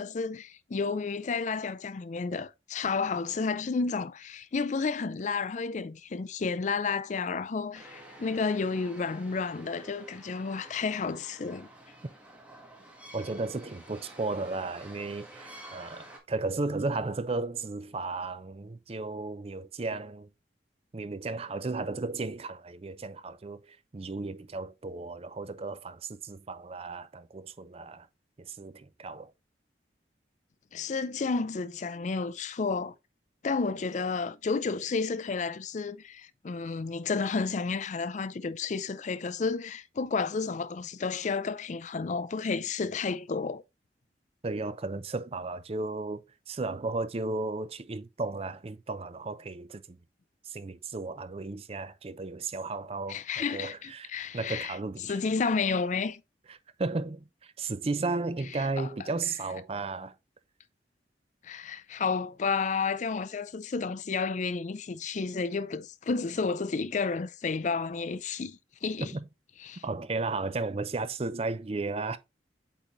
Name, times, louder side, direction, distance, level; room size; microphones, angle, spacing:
voice 1, 0.0-11.7 30.7-32.9 33.4-43.6 53.1-54.7 55.0-56.2 58.8-58.9 61.4-69.1 69.6-69.8, left 4 dB, 40° left, 0.4 m, -31 dB
sound 1, 7.7-16.2, right 1 dB, 10° right, 1.5 m, -50 dB
voice 2, 13.1-20.3 20.9-28.1 28.4-29.3 44.4-50.0 50.5-53.2 53.5-55.1 56.5-60.1 69.0-69.3 69.8-72.2, right 3 dB, 35° right, 0.5 m, -34 dB
8.2 x 3.9 x 3.0 m
head